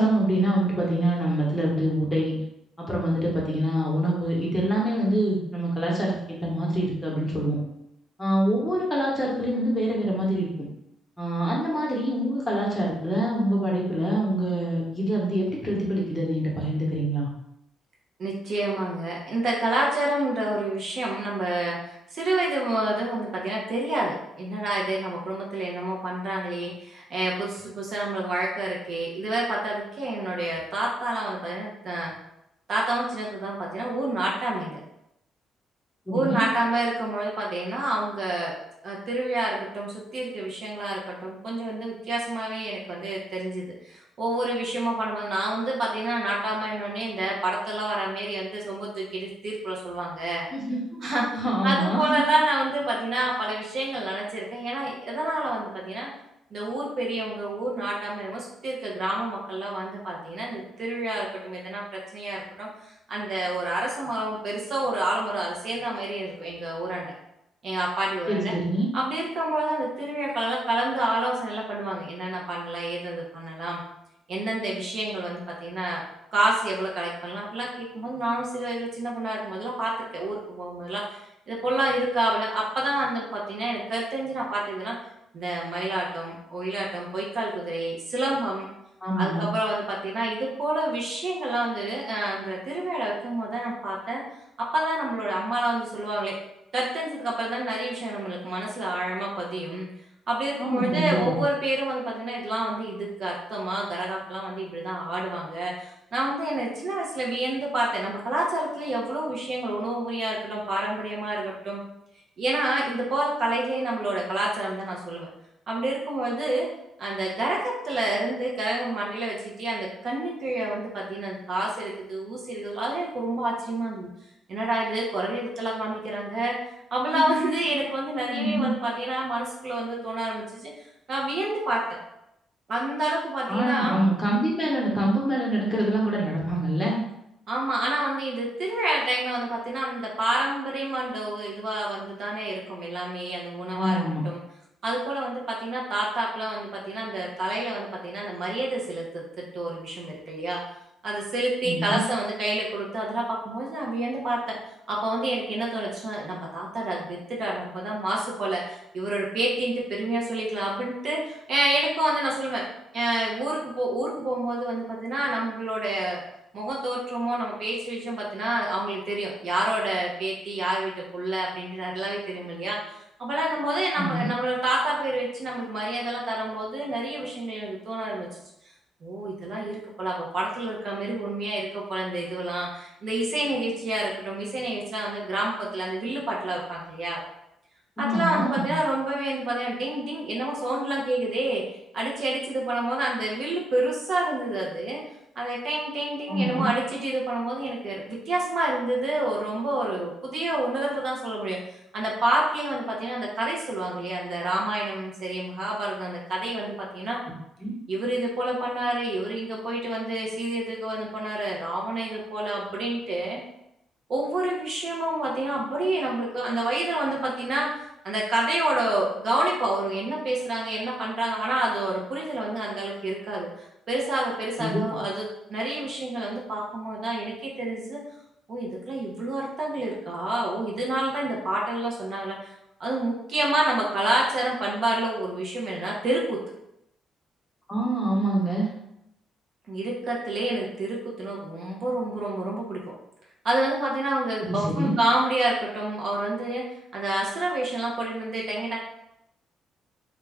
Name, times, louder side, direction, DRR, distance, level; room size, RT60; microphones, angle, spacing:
voice 1, 0.0-2.4 2.8-7.6 8.2-10.5 11.2-17.3 36.1-36.4 50.5-52.2 68.3-68.9 89.0-89.5 100.6-101.4 127.1-127.5 128.3-128.7 133.5-137.0 143.7-144.2 151.6-152.0 174.0-174.3 188.0-188.7 196.3-196.7 207.6-207.7 224.6-224.8 237.7-238.7 244.5-245.0, right 1 dB, 15° left, -4 dB, 0.9 m, -25 dB
voice 2, 18.2-32.1 32.7-34.8 36.1-38.5 38.8-50.5 51.0-56.1 56.5-67.1 67.6-68.5 68.9-73.8 74.3-76.0 76.3-85.0 85.3-88.7 89.2-94.2 94.6-96.4 96.7-99.9 100.3-111.8 112.4-115.3 115.7-116.7 117.0-124.1 124.5-130.7 131.1-131.8 132.7-134.0 137.5-144.4 144.8-150.6 151.0-154.6 154.9-162.6 162.9-166.2 166.5-178.3 179.0-187.2 188.0-191.6 191.9-195.0 195.4-207.2 207.9-213.4 214.1-228.0 228.5-232.5 232.8-236.4 239.7-242.8 243.4-248.8, right 1 dB, 55° right, -2 dB, 0.7 m, -28 dB
2.4 x 2.3 x 3.3 m, 0.82 s
cardioid pair, 90°, 0 cm